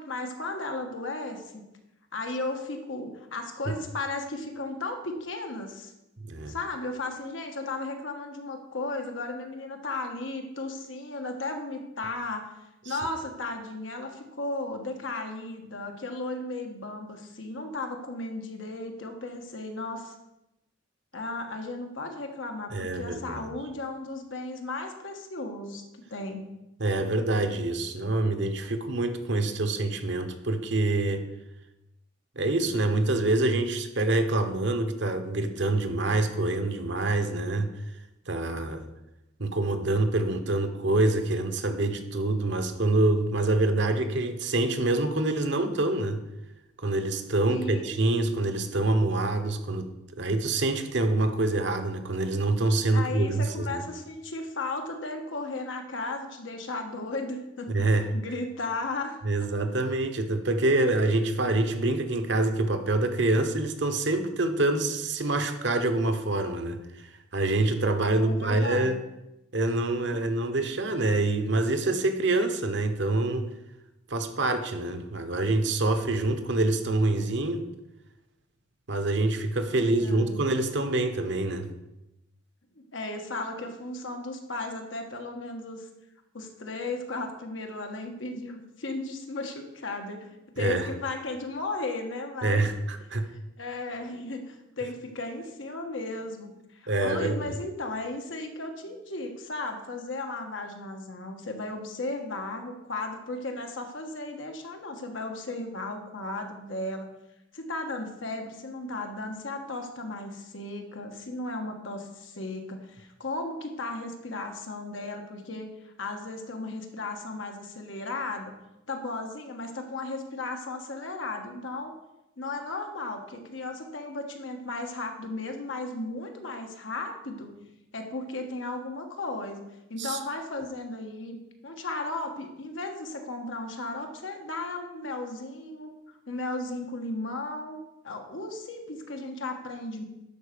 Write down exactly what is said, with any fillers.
Mas quando ela adoece, aí eu fico... As coisas parecem que ficam tão pequenas, é. sabe? Eu falo assim, gente, eu tava reclamando de uma coisa, agora minha menina tá ali, tossindo, até vomitar. Nossa, tadinha, ela ficou decaída, aquele olho meio bamba assim, não tava comendo direito. Eu pensei, nossa... A, a gente não pode reclamar, porque é a saúde é um dos bens mais preciosos que tem. É verdade isso. Não, eu me identifico muito com esse teu sentimento, porque é isso, né? Muitas vezes a gente se pega reclamando que tá gritando demais, correndo demais, né? Tá incomodando, perguntando coisa, querendo saber de tudo, mas quando, mas a verdade é que a gente sente mesmo quando eles não estão, né? Quando eles estão quietinhos, quando eles estão amuados, quando aí tu sente que tem alguma coisa errada, né? Quando eles não estão sendo Aí você crianças, começa a né? sentir falta dele correr na casa, te deixar doido, É, gritar. exatamente. Até porque a gente fala, a gente brinca aqui em casa que o papel da criança, eles estão sempre tentando se machucar de alguma forma, né? A gente, o trabalho É do pai verdade. é, é não, é não deixar, né? E, mas isso é ser criança, né? Então faz parte, né? Agora a gente sofre junto quando eles estão ruinzinhos, mas a gente fica feliz junto quando eles estão bem também, né? É, eles falam que a função dos pais, até pelo menos os, os três, quatro primeiros anos, é impedir o filho de se machucar, né? Tem uns que É, falam que é de morrer, né? Mas é, é, tem que ficar em cima mesmo. Ô é Luiz, mas verdade. então, é isso aí que eu te indico, sabe? Fazer a lavagem nasal, você vai observar o quadro, porque não é só fazer e deixar, não. Você vai observar o quadro dela, se tá dando febre, se não tá dando, se a tosse tá mais seca, se não é uma tosse seca, como que tá a respiração dela, porque às vezes tem uma respiração mais acelerada, tá boazinha, mas tá com a respiração acelerada. Então, não é normal, porque criança tem um batimento mais rápido mesmo, mas muito mais rápido é porque tem alguma coisa. Então vai fazendo aí um xarope, em vez de você comprar um xarope, você dá um melzinho, um melzinho com limão, é o simples que a gente aprende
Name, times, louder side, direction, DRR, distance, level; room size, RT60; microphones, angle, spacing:
voice 1, 0.0-1.6 2.1-5.9 6.5-12.5 12.8-20.2 21.1-25.8 26.1-26.5 47.5-47.9 52.9-57.7 58.1-59.2 68.2-68.9 70.1-70.2 79.7-80.4 82.9-85.9 86.3-92.7 93.3-107.1 107.5-118.5 118.9-121.9 122.4-127.5 127.9-129.6 129.9-131.4 131.6-135.9 136.3-140.0, left 2 dB, 80° left, 4 dB, 1.4 m, -35 dB
voice 2, 6.2-6.5 12.9-13.0 22.7-23.5 26.8-31.2 32.4-37.7 38.3-38.8 39.4-46.2 46.8-49.9 50.2-53.8 57.7-58.1 59.2-69.0 69.5-73.5 74.1-77.6 78.9-81.7 90.6-90.9 92.4-93.3 96.9-97.5 130.0-130.2, right 2 dB, 65° right, 7 dB, 1.1 m, -26 dB
11.0 x 4.5 x 6.7 m, 0.94 s
head